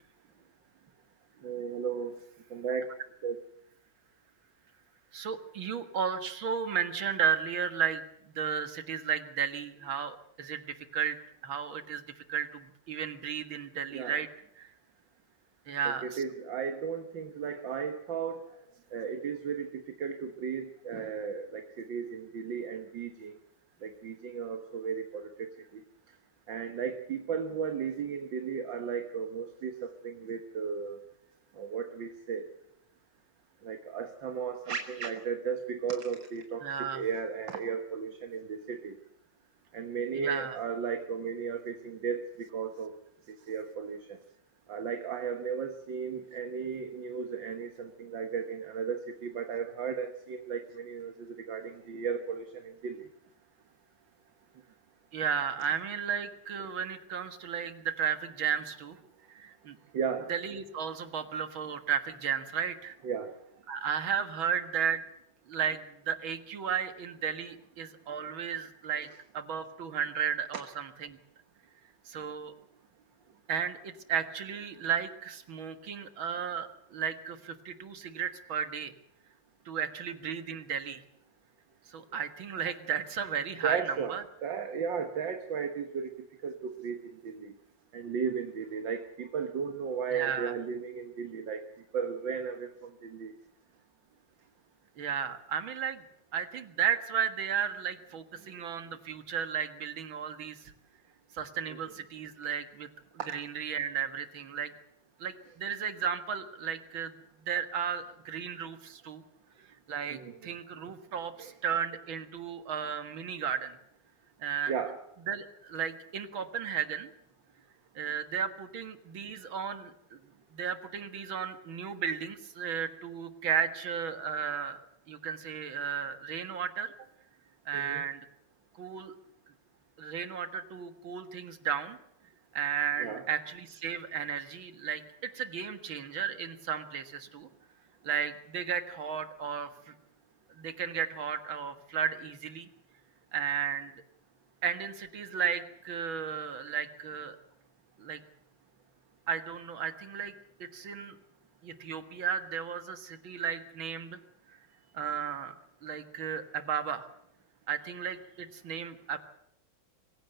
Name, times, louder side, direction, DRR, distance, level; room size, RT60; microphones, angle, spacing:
voice 1, 1.4-2.2 2.5-2.9 3.2-3.4 13.9-14.2 16.0-18.4 18.9-23.3 23.8-25.5 26.5-31.0 31.6-32.5 33.6-39.0 39.7-43.0 43.5-44.2 44.7-53.0 59.9-60.3 63.0-63.3 83.6-86.1 86.4-87.5 87.9-91.7 91.9-93.3 110.1-110.4 111.4-111.5 114.7-115.0 127.7-128.0 133.0-133.2, right 6 dB, 70° right, 7 dB, 2.1 m, -35 dB
voice 2, 5.1-11.2 11.4-14.3 14.6-14.7 15.7-16.2 36.6-37.1 40.2-40.6 55.1-59.0 59.3-59.8 60.3-62.9 63.7-65.0 65.5-69.1 69.3-71.2 72.1-72.5 73.5-78.9 79.7-81.0 81.9-84.2 90.1-90.5 95.0-96.0 96.3-100.7 101.3-102.9 103.3-104.7 105.2-107.1 107.5-109.2 109.9-113.8 114.4-114.7 115.3-117.1 118.0-120.2 120.5-127.0 127.7-128.2 128.8-129.1 130.0-132.0 132.5-137.5 138.0-139.9 140.6-142.7 143.3-143.9 144.6-147.4 148.0-148.2 149.3-150.3 150.6-151.2 151.6-154.2 154.9-155.5 155.8-157.1 157.7-159.2, right 7 dB, 90° right, 10 dB, 2.5 m, -34 dB
24.5 x 16.0 x 7.9 m, 0.78 s
omnidirectional pair, 2.1 m